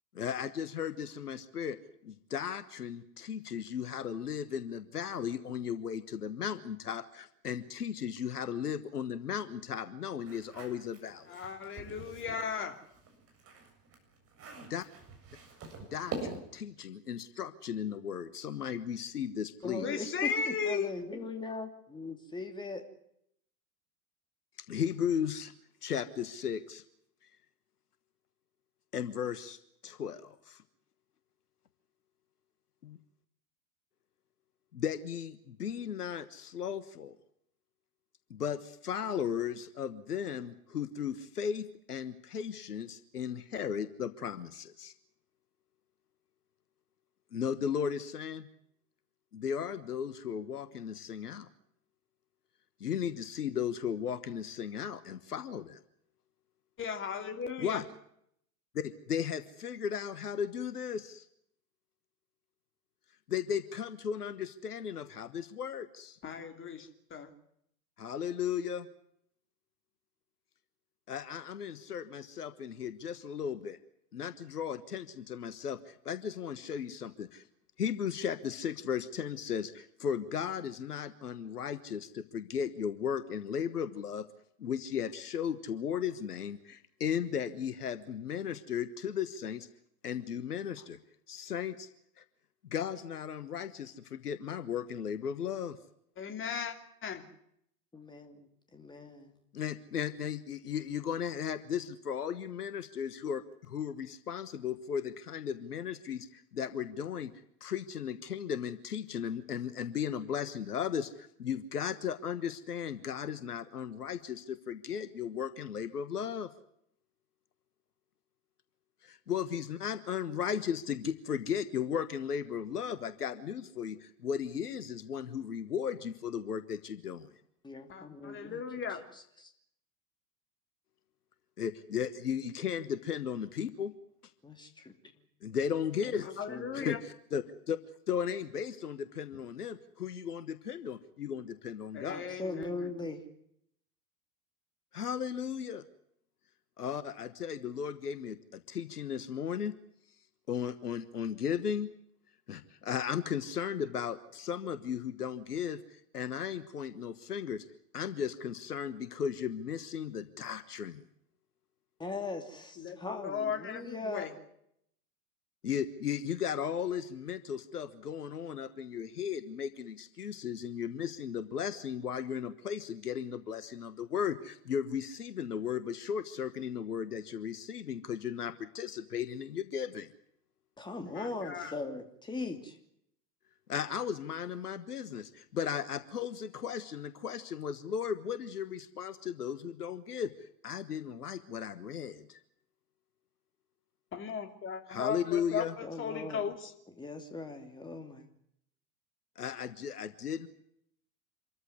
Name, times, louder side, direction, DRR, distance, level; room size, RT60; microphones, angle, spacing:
voice 1, 0.1-1.8 2.0-11.4 14.7-14.8 15.9-20.1 24.7-25.5 25.8-26.8 28.9-30.6 32.8-33.0 34.7-37.2 38.3-44.9 47.3-48.5 49.3-51.5 52.8-55.8 57.6-57.8 58.7-61.2 63.3-66.2 68.0-68.9 71.1-73.8 74.1-77.4 77.8-84.3 84.6-89.7 90.0-91.0 91.3-91.9 92.2-92.3 92.6-95.8 99.5-107.3 107.6-116.5 119.0-127.3 131.6-133.9 135.4-136.4 136.7-137.0 137.3-137.8 138.1-142.2 144.9-145.8 146.8-149.7 150.5-151.9 152.5-157.6 157.9-161.0 165.6-180.1 183.7-192.4 194.9-195.7 199.4-200.5, left 8 dB, 75° left, 13 dB, 1.4 m, -36 dB
sound 1, 10.2-12.4 12.8-16.6, right 4 dB, 30° right, 7.5 m, -44 dB
voice 2, 11.3-12.8 19.8-20.9 56.8-57.8 66.2-67.3 96.2-96.7 97.0-97.2 127.9-129.0 136.2-137.0 141.9-142.9 162.8-164.3 181.1-181.7 194.1-196.7, left 6 dB, 25° left, 6 dB, 3.0 m, -36 dB
voice 3, 19.6-22.8 97.9-99.4 127.6-128.6 129.4-129.5 134.4-135.0 136.0-136.1 136.5-136.9 142.1-143.2 162.0-164.3 180.8-182.8 195.8-196.4 197.0-198.3, left 3 dB, 10° left, 5 dB, 2.8 m, -40 dB
26.5 x 14.5 x 9.6 m, 0.72 s
figure-of-eight pair, 95°, 47 cm